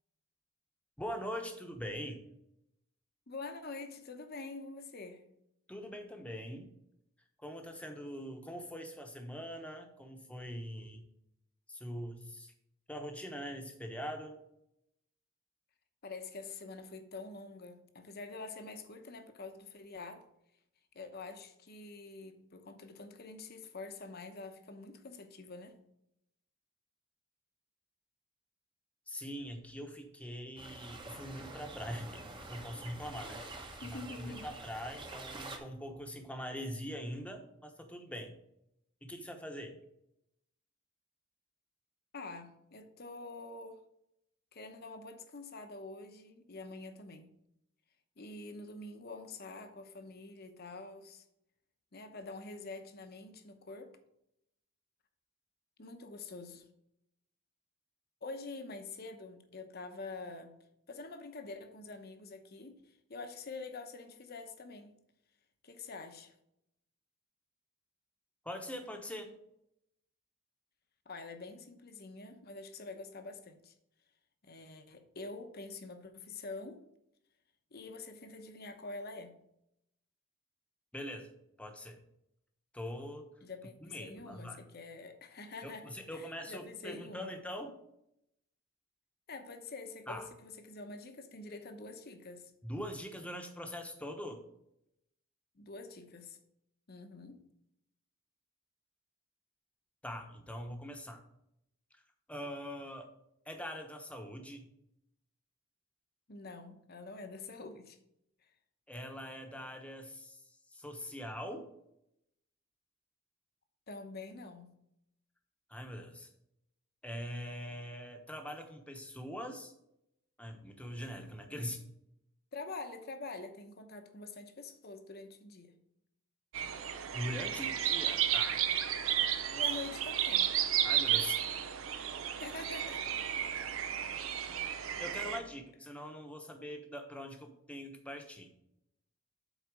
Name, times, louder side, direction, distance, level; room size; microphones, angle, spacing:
voice 1, 1.0-2.2 5.7-6.7 7.4-11.0 11.7-12.5 12.9-14.4 29.1-32.2 32.5-33.4 33.8-38.3 39.0-39.7 68.4-69.3 80.9-81.3 81.6-82.0 82.7-83.2 83.8-84.6 85.6-87.8 90.1-90.3 92.6-94.4 100.0-101.2 102.3-103.1 103.5-104.7 108.9-110.4 110.7-111.7 115.7-116.3 117.0-119.7 120.4-121.8 127.1-128.6 130.8-131.4 135.0-138.5, equal, 5° left, 1.0 m, -42 dB
voice 2, 3.3-5.2 16.0-20.2 20.9-25.8 33.7-34.5 42.1-43.8 44.5-47.3 48.2-51.2 51.9-54.0 55.8-56.7 58.2-60.6 60.9-64.9 65.6-66.3 71.1-73.7 74.4-76.8 77.7-79.4 83.4-87.3 89.3-92.5 95.6-96.4 96.9-97.4 106.3-108.0 113.9-114.8 122.5-125.7 129.5-130.6 132.4-133.2, left 3 dB, 50° left, 1.0 m, -46 dB
sound 1, 30.6-35.6, right 2 dB, 25° right, 1.0 m, -47 dB
sound 2, 126.5-135.4, right 10 dB, 80° right, 0.7 m, -32 dB
8.2 x 4.2 x 6.2 m
head